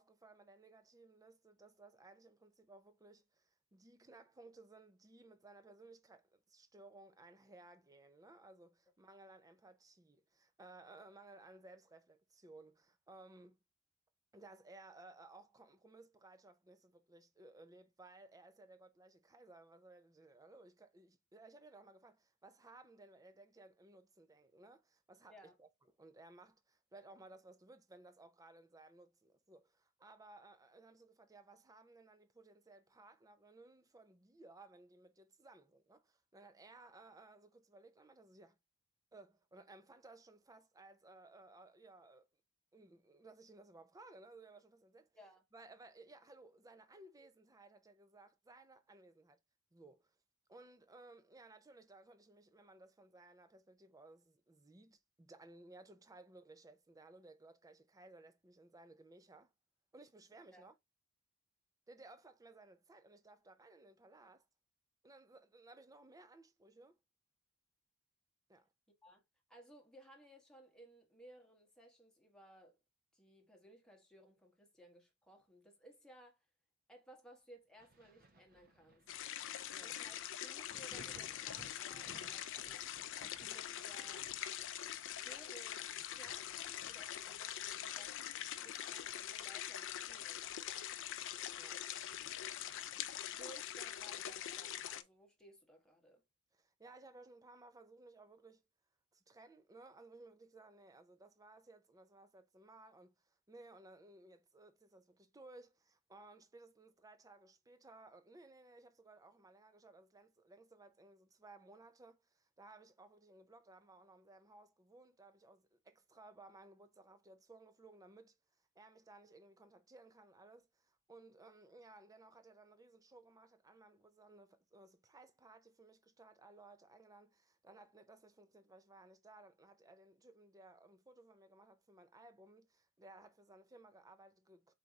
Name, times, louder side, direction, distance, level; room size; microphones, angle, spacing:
voice 1, 0.0-13.6 14.3-25.7 26.0-38.6 39.1-42.3 42.7-45.1 45.5-49.4 49.7-50.2 50.5-59.5 59.9-60.7 61.9-64.5 65.0-67.0 68.5-68.7 79.7-80.0 91.6-91.9 96.5-98.7 99.1-134.7, right 2 dB, 15° right, 0.5 m, -60 dB
voice 2, 69.5-72.8 73.1-76.5 76.9-79.1 79.8-82.8 83.2-84.3 85.0-88.2 88.6-90.5 93.2-96.2, right 1 dB, 5° left, 1.2 m, -60 dB
Thunder, 77.8-89.1 89.5-91.1 91.4-91.5 92.1-93.4 94.8-94.9, right 2 dB, 40° right, 0.8 m, -64 dB
sound 1, 79.1-95.0, left 11 dB, 55° left, 0.4 m, -44 dB
4.1 x 3.4 x 3.6 m
head